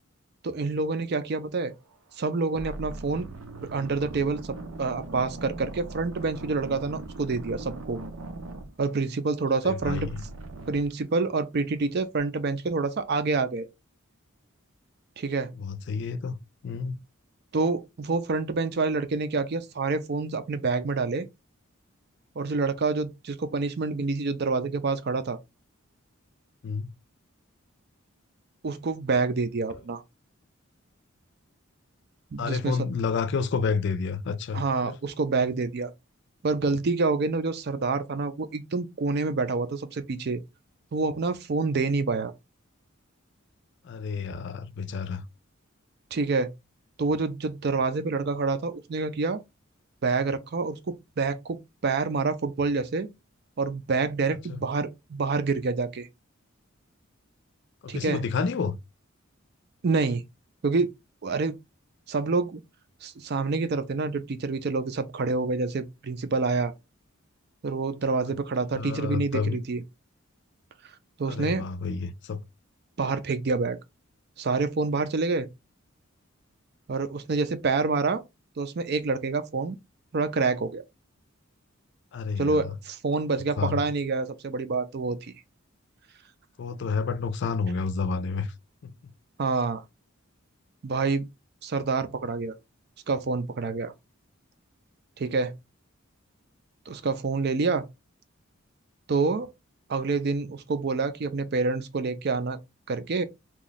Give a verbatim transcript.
तो इन लोगों ने क्या किया पता है? सब लोगों ने अपना फ़ोन अंडर द टेबल सब अ, पास कर कर के फ्रंट बेंच पे जो लड़का था ना उसको दे दिया सबको। और प्रिंसिपल थोड़ा-सा अरे फ्रंट भाई! प्रिंसिपल और पीटी टीचर फ्रंट बेंच के थोड़ा-सा आगे आ गए, ठीक है? बहुत सही है ये तो। हुँ। तो वो फ्रंट बेंच वाले लड़के ने क्या किया, सारे फ़ोन्स अपने बैग में डाले और जो लड़का जो जिसको पनिशमेंट मिली थी, जो दरवाजे के पास खड़ा था, हुँ। उसको बैग दे दिया अपना, सारे जिसमें फ़ोन सब लगा के उसको बैग दे दिया। अच्छा, हाँ, फिर? उसको बैग दे दिया। पर गलती क्या हो गई ना, जो सरदार था ना, वो एकदम कोने में बैठा हुआ था सबसे पीछे, तो वो अपना फ़ोन दे नहीं पाया, अरे यार बेचारा! ठीक है? तो वो जो जो दरवाजे पे लड़का खड़ा था, उसने क्या किया, बैग रखा और उसको बैग को पैर मारा फुटबॉल जैसे, और बैग डायरेक्ट अच्छा, बाहर बाहर गिर गया जाके, और ठीक किसी है? को दिखा नहीं वो? नहीं, क्योंकि अरे सब लोग स सामने की तरफ थे ना, जो टीचर-वीचर लोग थे सब खड़े हो गए, जैसे प्रिंसिपल आया, फिर वो दरवाजे पे खड़ा था, टीचर भी अ, नहीं दिख रही तब थी, तो अरे उसने वाह भई! ये सब बाहर फेंक दिया बैग। सारे फ़ोन बाहर चले गए और उसने जैसे पैर मारा, तो उसमें एक लड़के का फ़ोन थोड़ा क्रैक हो गया। अरे चलो यार! फ़ोन बच गया, नुकसान। पकड़ा ही नहीं गया, सबसे बड़ी बात तो वो थी। वो तो है, बट नुकसान हो गया उस ज़माने में। हाँ, भाई सरदार पकड़ा गया, उसका फ़ोन पकड़ा गया, ठीक है? तो उसका फ़ोन ले लिया, तो अगले दिन उसको बोला कि अपने पेरेंट्स को लेके आना करके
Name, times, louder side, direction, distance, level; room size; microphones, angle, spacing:
voice 1, 0.4-1.7 2.2-3.3 3.6-8.0 8.8-10.1 10.7-13.7 15.2-15.5 17.5-21.3 22.4-25.4 28.6-30.0 32.3-32.8 34.5-35.9 36.4-40.4 40.9-42.3 46.1-46.5 47.0-49.4 50.0-53.1 53.6-56.1 57.9-58.2 59.8-60.2 60.6-60.9 61.2-61.6 62.1-62.6 63.0-66.7 67.6-69.8 71.2-71.7 73.0-73.8 74.4-75.5 76.9-78.2 78.6-79.8 80.1-80.8 82.4-85.2 89.4-89.8 90.8-91.3 91.6-92.5 93.1-93.9 95.2-95.5 96.9-97.9 99.1-99.5 99.9-102.6 102.9-103.2, right 4 dB, 50° right, 0.5 m, -27 dB
sound 1, 1.9-2.1 2.5-9.5 9.8-10.9, right 2 dB, 90° right, 0.6 m, -40 dB
voice 2, 9.6-10.2 15.5-16.4 16.6-17.0 26.6-26.9 29.7-29.8 32.4-35.0 43.8-45.2 54.5-54.6 57.8-58.8 68.2-68.3 68.8-69.6 71.2-72.4 82.1-82.8 83.6-83.8 86.6-88.5 88.8-88.9, left 5 dB, 60° left, 0.4 m, -30 dB
3.0 x 2.3 x 3.9 m
head